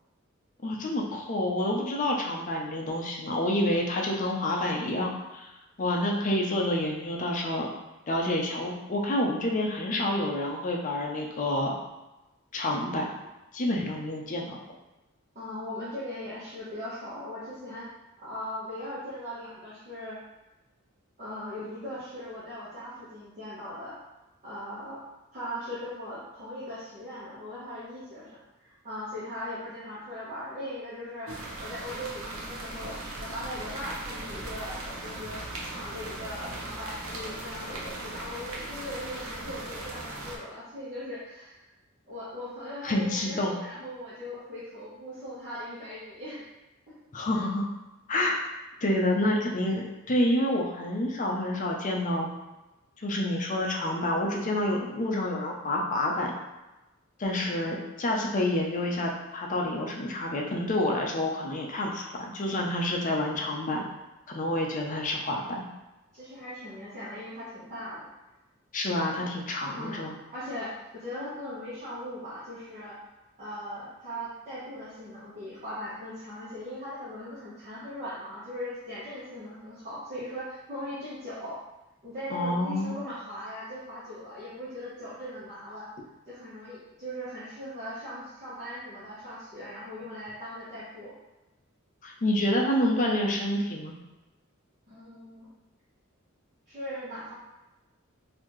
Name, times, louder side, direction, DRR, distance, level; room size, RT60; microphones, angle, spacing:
voice 1, 0.6-5.5 5.8-7.7 8.1-11.7 12.5-13.0 13.5-14.6 42.8-43.5 47.1-47.7 48.1-48.4 48.8-52.3 53.0-56.3 57.2-63.8 64.3-65.6 68.7-70.1 82.3-82.9 92.0-94.0, left 1 dB, 40° left, 0 dB, 0.6 m, -28 dB
voice 2, 15.3-17.9 18.2-20.2 21.2-24.0 24.4-25.0 25.3-31.3 31.6-41.6 42.1-46.5 47.3-47.5 57.3-57.7 66.1-68.1 69.7-73.0 73.4-81.6 82.0-85.9 86.3-91.1 94.9-95.5 96.7-97.3, left 1 dB, 35° right, -13 dB, 1.1 m, -39 dB
heaviernow side, 31.3-40.4, right 2 dB, 75° right, 0.8 m, -38 dB
4.1 x 2.7 x 3.0 m, 1.0 s
head